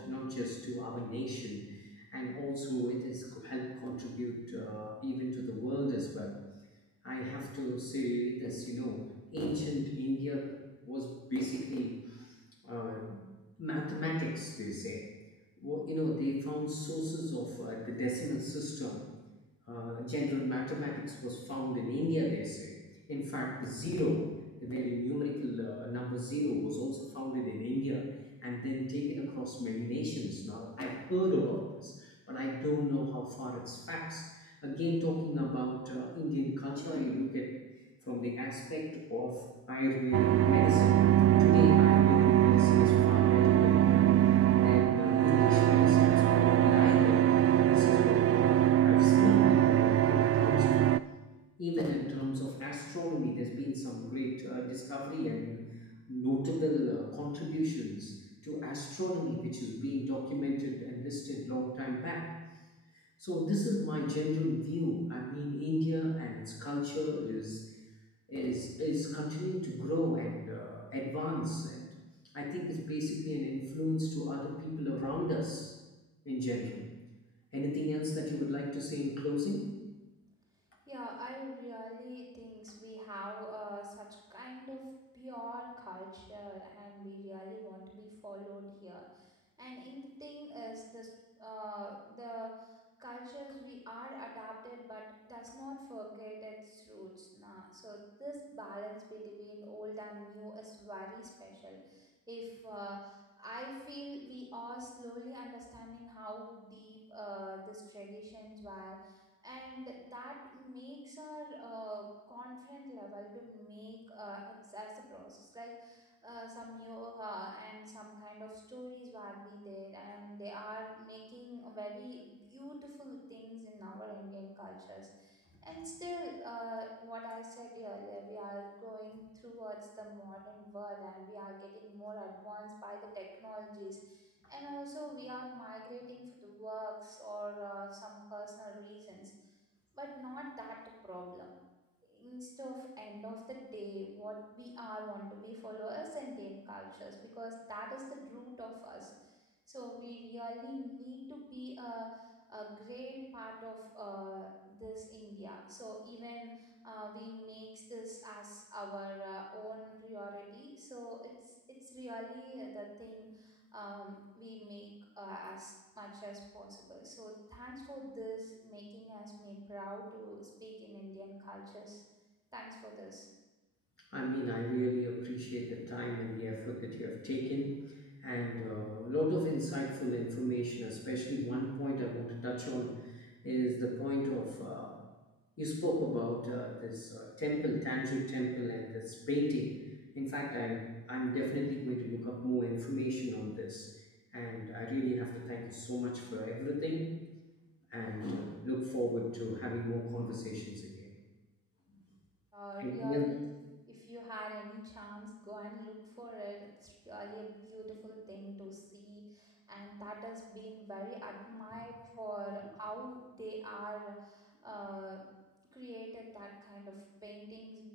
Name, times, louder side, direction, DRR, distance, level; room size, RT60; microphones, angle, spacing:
voice 1, 0.0-6.3 7.0-9.0 9.3-10.6 10.8-12.4 12.6-13.2 13.6-15.1 15.6-19.1 19.7-22.8 23.1-24.3 24.6-28.1 28.4-37.5 38.1-41.1 41.4-47.3 47.7-50.9 51.6-62.3 63.2-67.6 68.3-71.9 72.3-75.7 76.2-76.8 77.5-79.7 174.1-184.9 185.6-189.7 190.1-193.9 194.3-197.1 197.9-201.1 202.8-203.3, equal, 30° left, -3 dB, 3.0 m, -35 dB
sound 1, 40.1-51.0, right 12 dB, 35° right, 0.4 m, -23 dB
voice 2, 80.9-91.1 91.4-139.6 139.9-141.6 142.0-172.0 172.5-173.3 202.5-203.3 203.9-215.2 215.7-217.8, equal, 10° right, -2 dB, 3.1 m, -46 dB
11.0 x 6.9 x 5.4 m, 1.1 s
hypercardioid pair, 45°, 43 cm